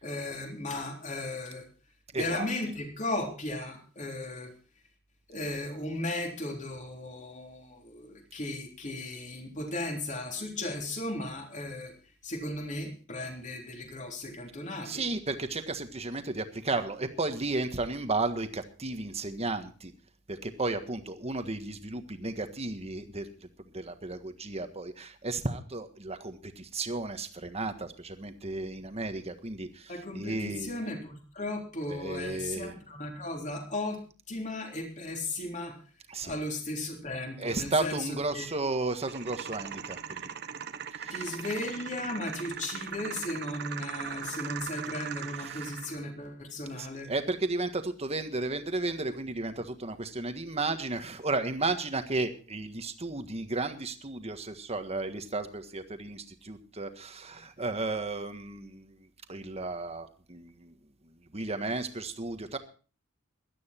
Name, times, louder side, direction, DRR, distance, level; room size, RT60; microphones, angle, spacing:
voice 1, 0.0-1.7 2.1-4.5 5.3-11.9 12.2-15.1 29.9-34.0 34.3-35.8 36.2-38.5 41.1-47.1, left 2 dB, 40° left, 2 dB, 3.6 m, -36 dB
voice 2, 2.1-2.5 14.8-19.9 20.3-23.3 23.7-30.7 31.9-32.8 36.1-36.4 37.4-40.2 41.0-41.4 45.4-45.8 46.7-58.9 59.3-60.7 61.3-62.6, right 2 dB, 30° right, 8 dB, 1.5 m, -34 dB
sound 1, 39.0-46.0, right 7 dB, 55° right, 1.1 m, -39 dB
17.0 x 12.5 x 4.4 m, 0.38 s
head